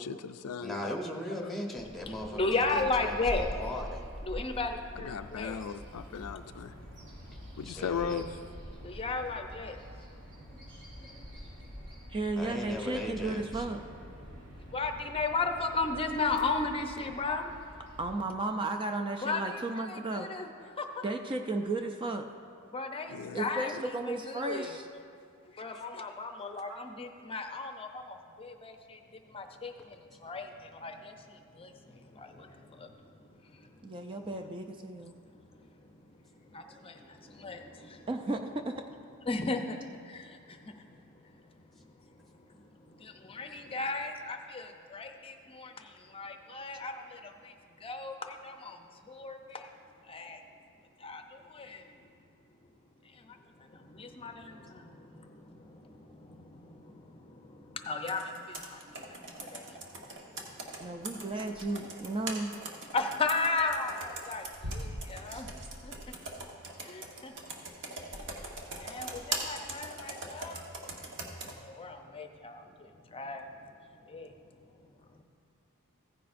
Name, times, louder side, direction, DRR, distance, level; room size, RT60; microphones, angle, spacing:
voice 1, 0.0-1.0 1.4-1.5 5.0-6.8 7.6-8.4 23.1-23.5 23.7-23.8, left 6 dB, 80° left, 9 dB, 0.4 m, -37 dB
voice 2, 0.6-4.0 7.6-8.2 12.4-13.6 26.7-26.8 36.7-36.8, left 1 dB, ahead, 1 dB, 0.9 m, -38 dB
Bird vocalization bird call bird song, 1.8-18.2, equal, 80° right, 2.9 m, -45 dB
voice 3, 2.3-3.5 4.2-5.5 8.8-9.8 14.7-17.5 19.2-19.6 19.9-20.5 20.8-21.0 22.7-24.8 25.5-32.9 33.2-33.9 35.3-35.6 35.9-36.2 36.5-38.1 39.3-40.9 41.1-41.3 41.8-47.5 47.8-49.7 50.1-50.4 51.0-51.9 53.1-59.8 60.1-60.2 62.9-65.5 65.8-65.9 66.8-67.3 68.8-70.6 71.5-73.5 74.0-74.3, left 3 dB, 25° left, 5 dB, 0.6 m, -36 dB
voice 4, 12.1-13.8 18.0-20.3 21.0-22.2 23.3-24.9 33.8-35.1 38.1-38.7 60.8-62.5, right 2 dB, 20° right, 5 dB, 0.4 m, -34 dB
Computer keyboard, 58.1-71.6, right 2 dB, 55° right, 1.1 m, -41 dB
15.5 x 9.9 x 2.5 m, 2.4 s
head